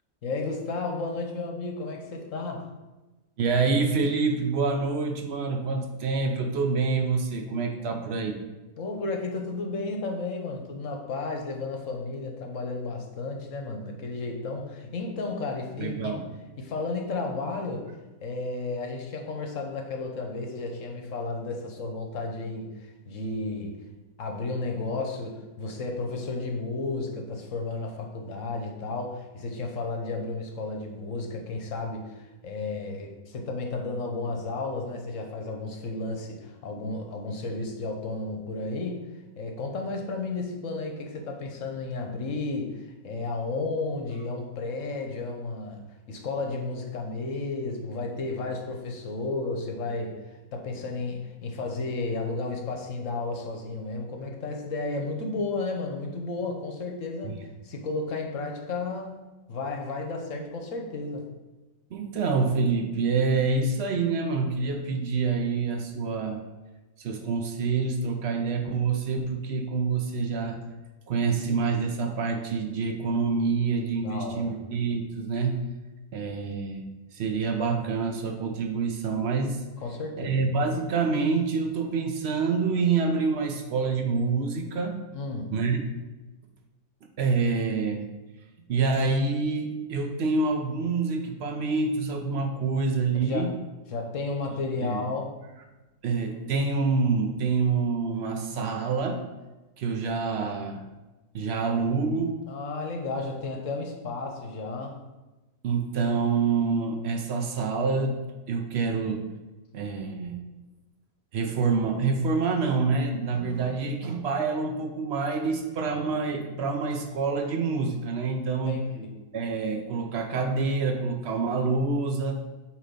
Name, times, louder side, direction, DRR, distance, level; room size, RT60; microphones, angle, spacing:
voice 1, 0.2-2.6 8.8-16.2 16.6-17.9 18.2-23.8 24.2-39.0 39.4-45.8 46.1-57.3 57.6-59.2 59.5-61.3 74.0-74.6 79.8-80.4 85.1-85.5 93.2-93.5 93.9-95.3 102.5-105.0 118.7-119.1, left 3 dB, 50° left, 3 dB, 1.1 m, -33 dB
voice 2, 3.4-8.4 15.8-16.2 57.2-57.4 61.9-66.4 67.0-70.6 71.1-75.6 76.1-79.6 80.2-85.0 85.5-85.8 87.2-88.0 88.7-93.5 94.8-95.1 96.0-99.2 99.8-100.8 101.3-102.4 105.6-108.2 108.5-109.3 109.7-110.4 111.3-118.8 119.3-122.4, right 4 dB, 75° right, 4 dB, 0.6 m, -27 dB
8.3 x 3.1 x 5.3 m, 1.1 s
omnidirectional pair, 2.0 m